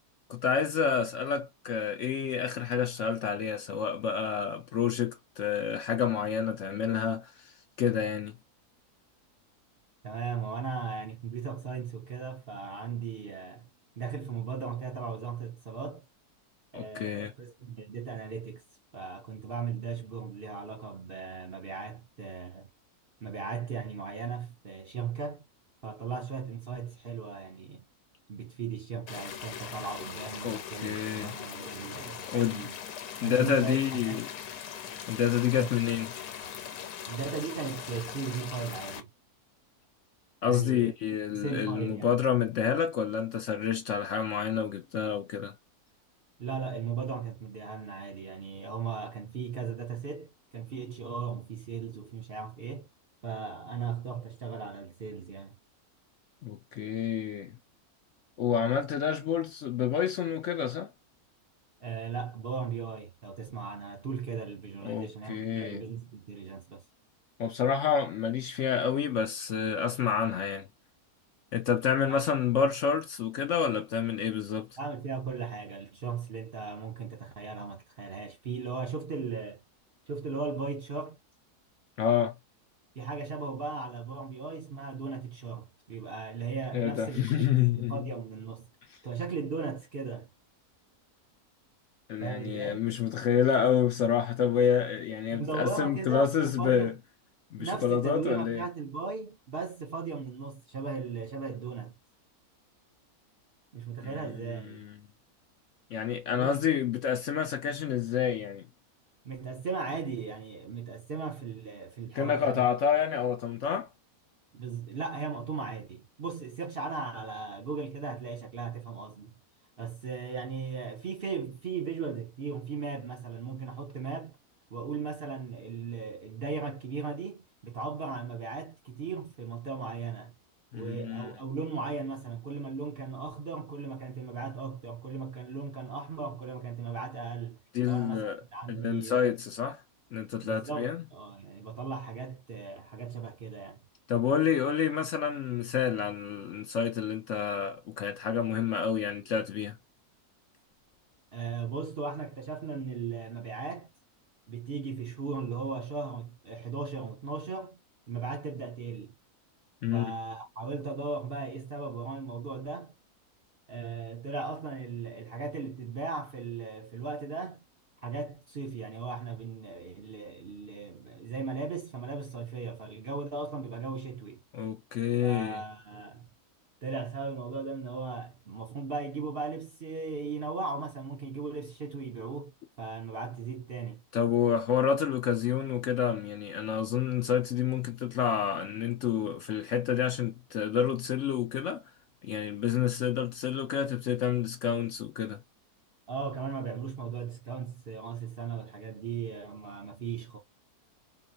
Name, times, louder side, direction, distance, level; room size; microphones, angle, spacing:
voice 1, 0.3-8.4 16.7-17.3 30.4-31.3 32.3-32.7 33.2-34.3 35.1-36.1 40.4-45.6 56.4-57.6 58.4-60.9 64.8-65.8 67.4-70.7 71.5-74.7 82.0-82.4 86.7-88.1 92.1-96.9 97.5-98.6 104.0-104.9 105.9-108.7 112.1-113.9 130.7-131.3 137.7-138.4 138.7-139.8 140.1-141.0 144.1-149.8 159.8-160.2 174.5-175.6 184.1-191.8 192.2-195.4, left 8 dB, 65° left, 0.8 m, -29 dB
voice 2, 10.0-13.7 14.0-16.0 16.7-18.6 18.9-22.7 23.2-25.5 25.8-27.8 28.3-32.8 33.2-34.2 35.6-35.7 37.1-39.1 40.4-40.9 41.3-42.2 46.4-52.9 53.2-55.6 61.8-66.8 72.1-72.2 74.8-79.6 80.1-81.2 83.0-88.7 89.0-90.3 92.2-92.8 95.3-96.9 97.6-102.0 103.7-104.8 106.3-106.6 109.2-112.7 114.5-119.4 119.8-124.4 124.7-130.3 130.7-137.6 137.9-139.3 140.4-143.8 151.3-153.9 154.5-157.8 158.1-159.1 159.9-162.9 163.7-167.6 168.0-174.4 175.2-176.3 176.8-184.0 196.1-200.4, right 5 dB, 50° right, 0.7 m, -37 dB
sound 1, 29.1-39.0, left 8 dB, 90° left, 1.2 m, -41 dB
3.9 x 2.0 x 2.5 m
omnidirectional pair, 1.6 m